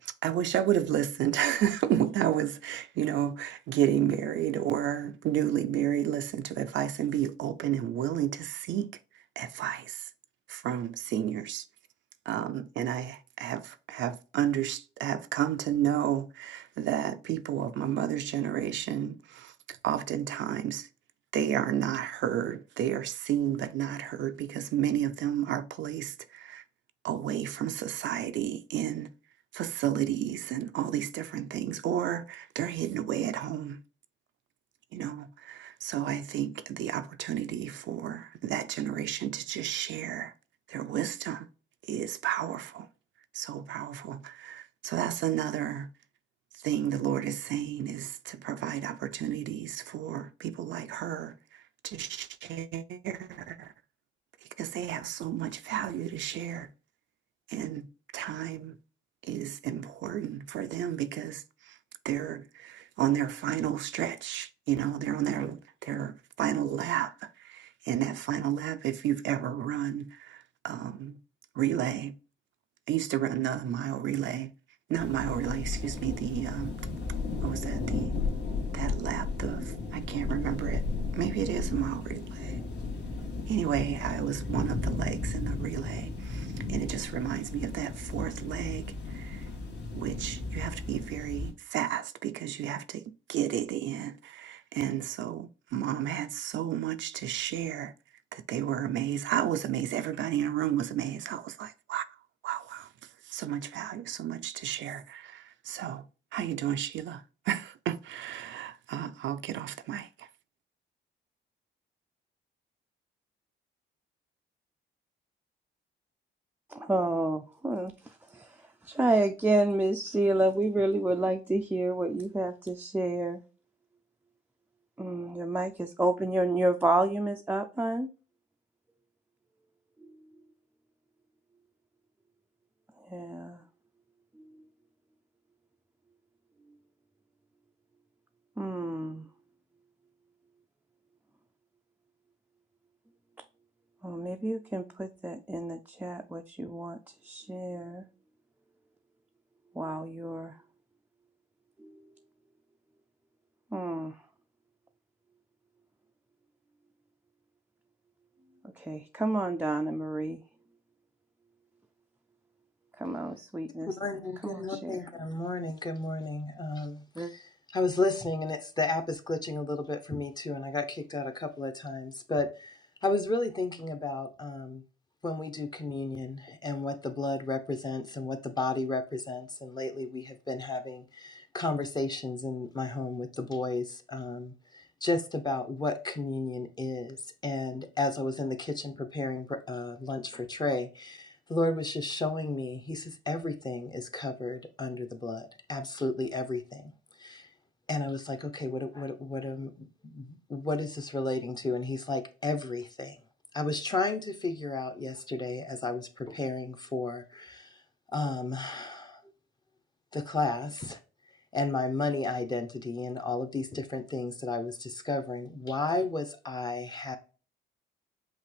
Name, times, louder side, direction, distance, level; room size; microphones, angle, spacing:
voice 1, 0.0-8.9 9.4-10.1 10.5-11.7 12.3-20.9 21.3-26.6 27.0-29.1 29.5-33.8 34.9-40.3 40.7-41.5 41.9-42.9 43.3-45.9 46.5-51.3 51.8-53.7 54.6-56.7 57.5-57.9 58.1-58.7 59.2-61.8 62.0-71.2 71.6-72.1 72.9-74.5 74.9-76.7 77.4-78.1 78.7-80.8 81.1-82.6 83.5-88.9 89.1-89.5 89.9-93.0 93.3-97.9 98.3-102.1 102.4-102.9 103.3-106.0 106.3-110.3, right 11 dB, 70° right, 0.4 m, -32 dB
sound 1, 74.9-91.5, left 3 dB, 60° left, 1.8 m, -34 dB
voice 2, 116.7-118.5 118.8-123.4 125.0-128.1 133.0-133.6 138.6-139.3 144.0-147.0 147.2-148.1 149.8-150.5 151.8-152.0 153.7-154.1 158.8-160.4 163.0-163.9 164.4-165.0 167.2-167.3, right 2 dB, 10° right, 0.4 m, -30 dB
voice 3, 164.0-174.8 175.2-187.2 187.4-196.9 197.2-197.5 197.9-203.2 203.5-207.8 208.1-209.2 210.1-211.0 211.5-217.2, left 2 dB, 20° left, 0.8 m, -33 dB
5.7 x 2.5 x 3.3 m
cardioid pair, 90°, 20 cm